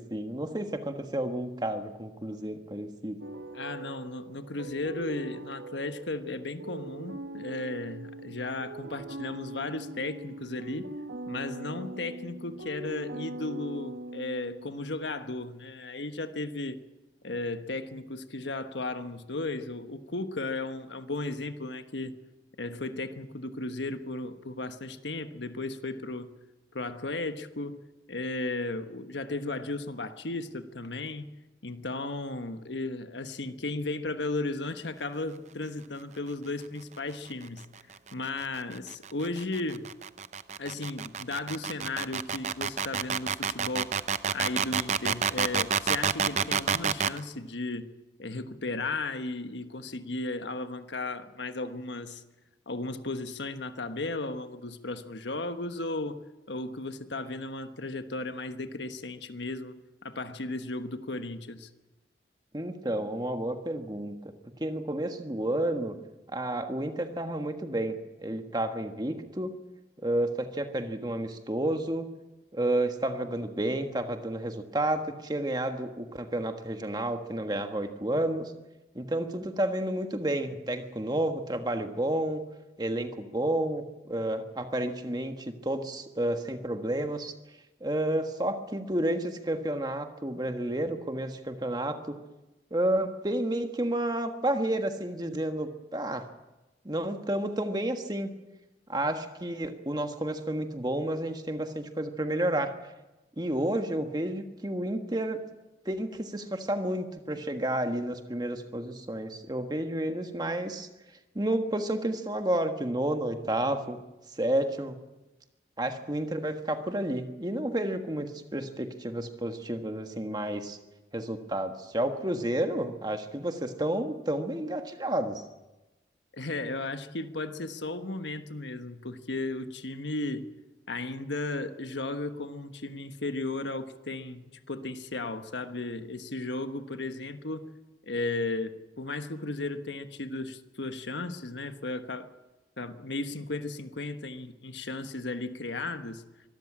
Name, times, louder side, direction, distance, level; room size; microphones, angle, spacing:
voice 1, 0.1-3.2 62.5-64.1 64.6-65.9 66.3-68.0 68.2-69.5 70.0-72.1 72.5-78.5 78.9-82.4 82.8-87.3 87.8-92.2 92.7-96.2 96.8-98.3 98.9-102.7 103.4-105.4 105.8-110.9 111.3-114.0 114.4-114.9 115.8-120.8 121.1-125.4, right 1 dB, 25° right, 1.5 m, -31 dB
sound 1, 3.2-14.9, right 1 dB, 85° right, 1.3 m, -41 dB
voice 2, 3.5-10.9 11.3-16.8 17.2-22.2 22.6-26.3 26.7-27.8 28.1-31.3 31.6-37.7 38.1-39.9 40.6-47.9 48.2-52.2 52.7-61.7 126.3-130.5 130.9-137.7 138.1-142.3 142.8-146.2, left 2 dB, 85° left, 1.3 m, -35 dB
sound 2, 37.9-47.2, right 6 dB, 40° right, 0.6 m, -29 dB
24.5 x 13.5 x 8.7 m
head